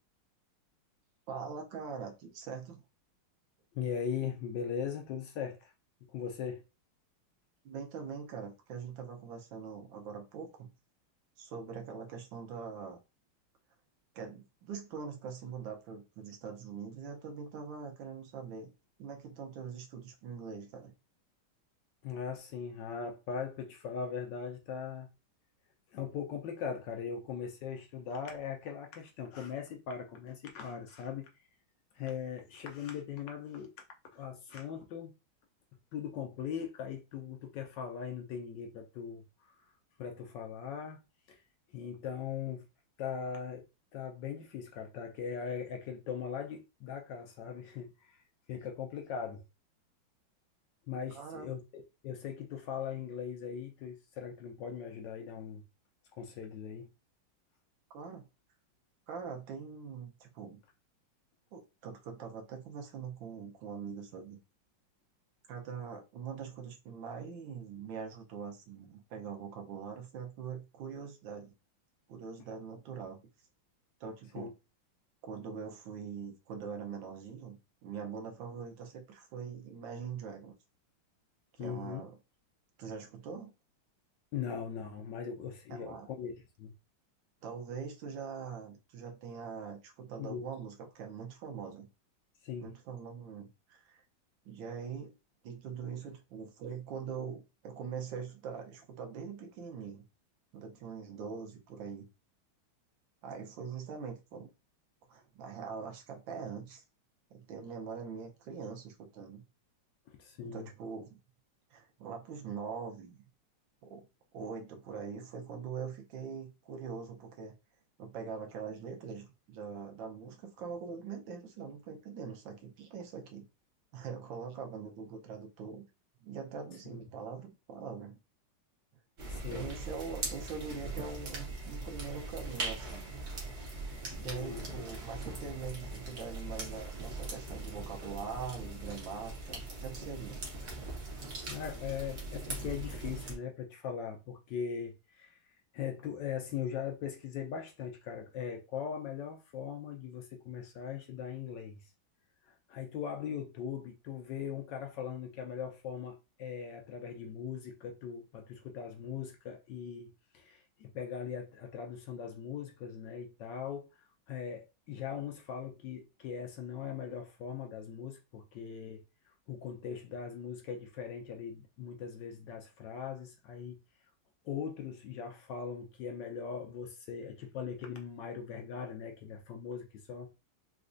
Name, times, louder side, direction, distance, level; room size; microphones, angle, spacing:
voice 1, 1.3-2.8 7.6-10.7 11.4-13.0 14.1-18.7 19.0-20.9 51.1-51.5 57.9-58.2 59.1-60.6 61.5-64.4 65.5-71.5 72.1-73.2 74.0-74.5 75.2-80.5 81.6-82.2 82.8-83.5 85.7-86.1 87.4-91.9 92.6-94.0 94.4-95.1 95.4-100.0 100.5-102.0 103.2-104.5 105.1-106.8 107.3-109.4 110.4-111.2 111.7-113.2 113.8-114.1 114.3-117.6 118.0-123.5 123.9-125.8 126.2-128.2 129.5-133.1 134.1-140.4, right 6 dB, 70° right, 1.4 m, -43 dB
voice 2, 3.7-5.7 6.1-6.6 22.0-25.1 25.9-31.3 31.9-33.7 34.1-35.1 35.9-39.5 40.0-41.0 41.3-41.4 41.7-42.6 43.0-43.7 43.9-48.2 48.5-49.4 50.9-55.6 56.2-56.9 74.4-74.5 81.6-82.0 84.3-86.7 90.2-90.4 92.4-92.7 110.1-110.7 126.9-127.0 129.2-129.7 134.2-134.8 141.5-145.4 145.7-151.9 152.5-169.0 169.5-173.8 174.4-180.3, left 7 dB, 75° left, 1.1 m, -40 dB
sound 1, 129.2-143.4, right 2 dB, 50° right, 0.9 m, -41 dB
4.1 x 2.2 x 2.5 m
omnidirectional pair, 2.2 m